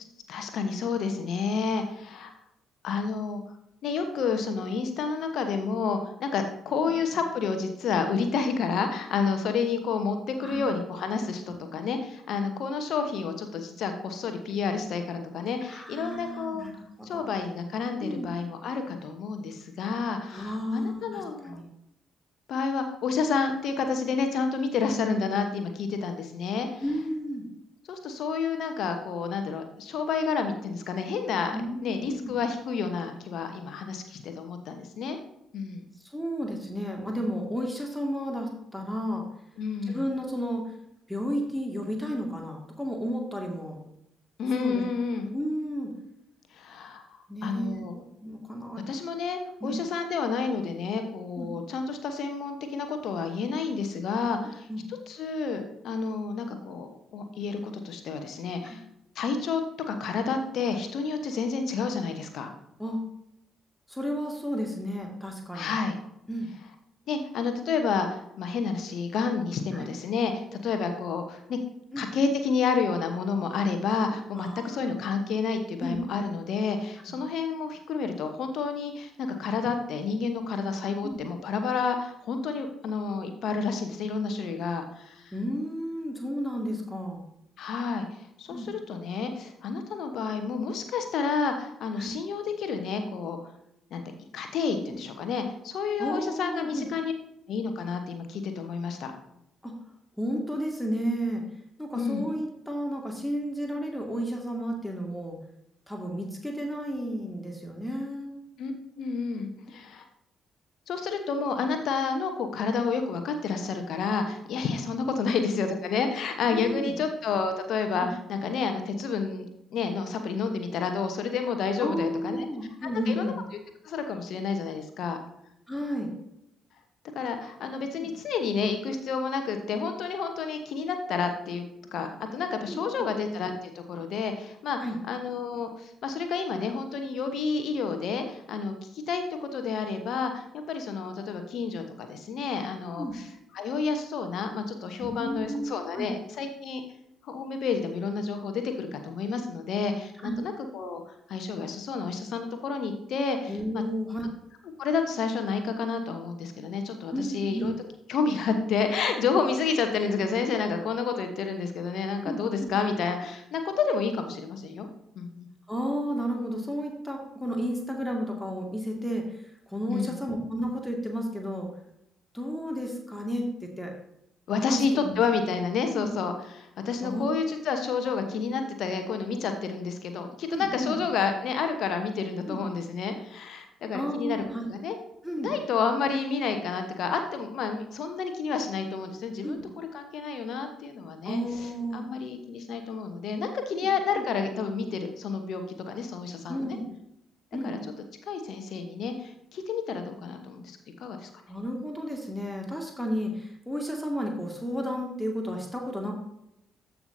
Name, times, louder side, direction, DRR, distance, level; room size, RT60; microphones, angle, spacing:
voice 1, 0.3-2.3 2.8-3.4 3.8-16.7 17.0-21.6 22.5-26.8 27.9-35.2 35.5-35.9 39.6-40.0 44.4-45.3 46.5-47.0 47.4-47.9 48.9-58.8 59.1-59.6 59.9-62.5 65.5-65.9 67.1-71.6 72.0-85.3 87.6-88.1 88.4-93.4 93.9-94.0 94.3-97.1 97.5-99.1 101.9-102.2 108.6-110.0 110.9-122.5 123.1-123.3 123.8-125.2 127.1-131.6 131.9-134.8 135.1-143.2 143.5-146.8 147.3-151.0 151.3-153.8 154.8-157.7 158.1-164.9 165.2-165.5 169.9-170.1 174.5-184.4 184.7-184.9 185.4-196.8 197.6-197.8 198.3-201.3, left 5 dB, 60° left, 7 dB, 1.0 m, -30 dB
voice 2, 15.7-17.5 18.0-18.3 20.3-21.7 26.8-27.4 31.5-32.3 36.1-39.3 39.9-40.7 41.1-43.8 44.5-44.8 45.3-45.9 47.3-47.9 48.2-48.8 49.6-49.8 51.4-51.5 54.4-54.8 58.6-58.8 62.8-63.0 63.9-65.7 66.3-66.5 69.7-69.9 71.9-72.1 74.4-74.8 75.8-76.0 81.0-81.2 85.3-87.2 88.5-88.7 92.0-92.1 94.8-95.0 96.0-96.9 99.6-99.7 100.2-101.4 101.8-105.4 105.9-108.3 115.2-115.3 116.5-117.0 118.0-118.1 121.8-123.4 125.7-126.1 127.9-128.1 132.7-133.1 134.8-135.0 143.0-143.2 145.0-146.1 150.2-150.4 153.5-154.3 157.1-157.7 162.2-162.7 165.7-171.7 172.3-173.9 174.6-175.1 175.9-176.1 177.0-177.3 180.5-181.0 182.5-182.6 183.9-184.7 185.2-185.5 189.4-189.6 191.2-192.1 193.7-193.9 194.2-194.3 196.5-196.9 197.5-197.8 201.5-206.1, equal, 5° left, 1 dB, 2.0 m, -32 dB
14.0 x 5.8 x 2.7 m, 0.79 s
figure-of-eight pair, 40°, 0 cm